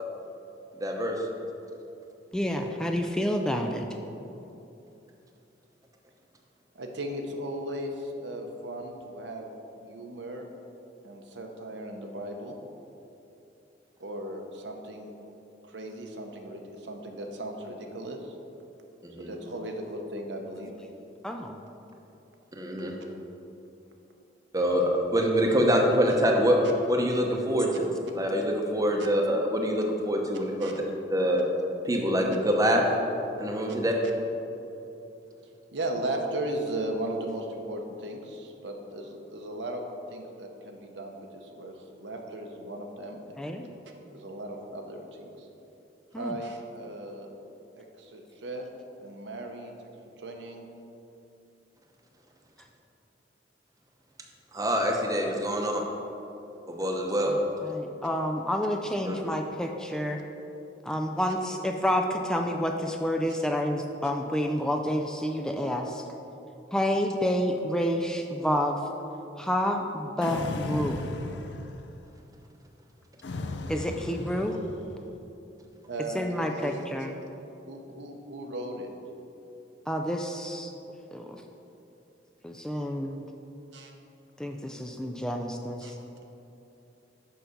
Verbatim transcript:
that verse. Yeah, how do you feel about it? I think it's always uh, fun to have humor and satire in the Bible, or something crazy, something something that sounds ridiculous. Mm-hmm. So that's always a good thing, I believe. Oh. Mm-hmm. So when, when it comes down to the title, what what are you looking forward to? Like, are you looking forward to what are you looking forward to when it comes to the people, like the laugh in the room today? Yeah, laughter is uh, one of the most important things, but there's, there's a lot of things that can be done with this verse. Laughter is one of them. And there's a lot of other things. Hmm. I, uh, et cetera, and Mary, thanks for joining. Hi, actually, Dave, what's going on? Hope all is well. Um, I'm going to change my picture. Um, once, if Rob could tell me what this word is that I was um, waiting all day to see you to ask. Hey, Beit, Reish, Vav, Ha, Beru. Is it Hebrew? Uh, it's in my picture. Who, who, who wrote it? Uh, this is in, I think this is in Genesis.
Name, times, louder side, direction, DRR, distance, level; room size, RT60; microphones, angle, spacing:
voice 1, 0.8-1.1 19.0-19.3 22.5-23.0 24.5-26.6 26.9-30.8 31.1-31.4 31.8-32.8 33.4-33.9 54.5-55.8 56.7-57.3 59.0-59.2, equal, 20° right, 1 dB, 0.8 m, -25 dB
voice 2, 2.3-3.8 21.2-21.6 43.4-43.6 46.1-46.3 57.7-60.2 60.9-66.0 66.7-68.8 69.4-71.0 73.7-74.6 76.1-77.1 79.9-80.7 81.1-81.2 82.4-83.2 84.4-85.8, equal, 5° left, 3 dB, 0.3 m, -29 dB
voice 3, 6.7-9.5 9.8-10.5 11.0-12.6 14.0-15.1 15.6-18.3 19.2-20.7 30.6-30.7 35.7-39.8 40.1-43.6 44.1-45.5 46.1-47.3 47.8-48.6 49.0-49.7 50.2-50.6 75.8-76.9 77.7-78.9 83.7-83.9 85.8-85.9, right 1 dB, 90° right, 3 dB, 0.9 m, -37 dB
sound 1, 70.2-72.1 73.2-75.0, left 2 dB, 75° left, 0.5 m, -36 dB
6.8 x 5.8 x 5.2 m, 2.9 s
head